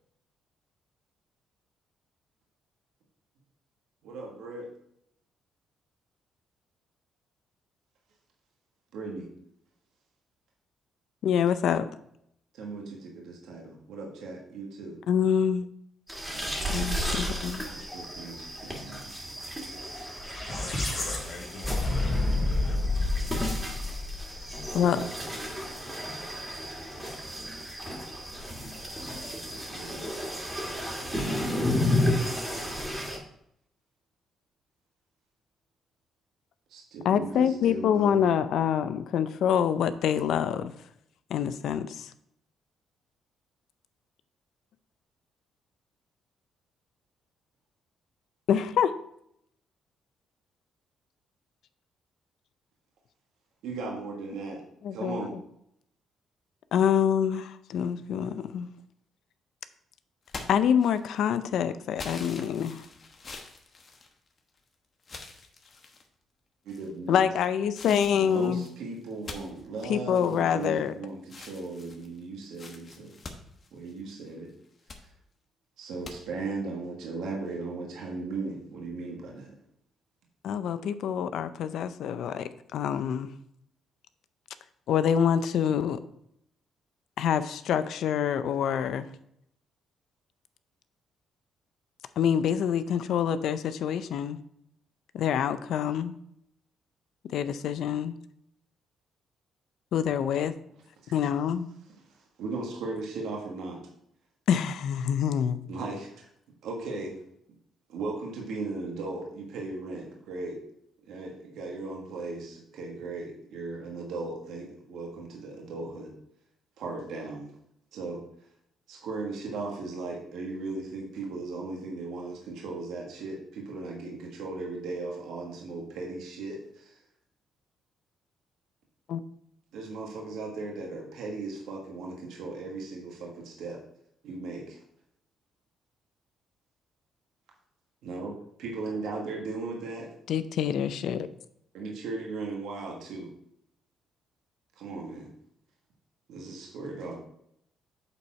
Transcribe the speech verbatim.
What up, Brett? Brittany. Yeah, what's up? Tell me what you think of this title. What up, chat? You too. Um. Well. I think people want to um, control what they love, in a sense. You got more than that. Come on. Um, I need more context. I I mean, like, are you saying Most people want love. people Most rather? people want control. And you said it the way you said it. So expand on what you elaborate on what how you mean it. What do you mean by that? Oh, well, people are possessive, like, um, or they want to have structure, or, I mean, basically control of their situation, their outcome, their decision, who they're with, you know? We're gonna square this shit off or not? Like, okay, welcome to being an adult. You pay your rent, great. Yeah, you got your own place, okay, great. You're an adult. Thank, welcome to the adulthood part down. So squaring the shit off is like, are you really think people is the only thing they want is control is that shit? People are not getting controlled every day off on some old petty shit. There's motherfuckers out there that are petty as fuck and want to control every single fucking step you make. No, people ain't out there dealing with that. Dictatorship. Immaturity running wild too. Come on, man. This is square it off.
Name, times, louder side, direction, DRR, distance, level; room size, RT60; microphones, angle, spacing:
voice 1, 4.0-4.7 8.9-9.3 12.5-15.0 16.3-16.8 17.7-19.4 20.0-20.1 29.4-30.2 36.7-38.3 53.6-54.6 54.9-55.3 66.6-67.3 68.1-73.2 73.7-74.5 74.9-75.1 75.8-79.5 101.0-101.1 102.1-103.8 105.7-106.3 106.6-107.2 107.9-110.6 111.0-116.1 116.8-117.5 117.9-118.2 118.9-127.0 129.7-133.8 134.2-134.8 138.0-140.1 141.7-143.3 144.8-145.3 146.3-147.2, right 3 dB, 85° right, -1 dB, 1.5 m, -37 dB
voice 2, 11.2-11.9 15.1-15.7 16.7-17.7 24.7-25.0 37.0-40.7 41.3-42.1 48.5-48.9 54.8-55.3 56.7-58.7 60.5-62.8 67.1-68.7 69.9-70.9 80.4-83.3 84.9-86.0 87.2-89.1 92.2-94.4 95.1-96.2 97.3-98.1 99.9-100.5 101.1-101.7 104.5-105.6 129.1-129.2 140.3-141.3, left 8 dB, 75° left, 13 dB, 0.5 m, -26 dB
sound 1, 16.1-33.2, left 1 dB, 10° right, 2.3 m, -33 dB
sound 2, 20.1-24.5, left 2 dB, 25° left, 2.9 m, -29 dB
voice 3, 20.5-23.5 27.1-28.0 28.6-29.2 29.9-30.3, left 1 dB, 55° left, -3 dB, 2.5 m, -44 dB
sound 3, 60.3-61.3 62.0-64.6 65.0-66.1 66.7-67.1 67.7-70.9 71.2-74.2 74.6-75.0 76.0-76.2, left 3 dB, 40° left, 1.1 m, -45 dB
8.1 x 4.2 x 4.6 m, 0.74 s
cardioid pair, 90°, 0 cm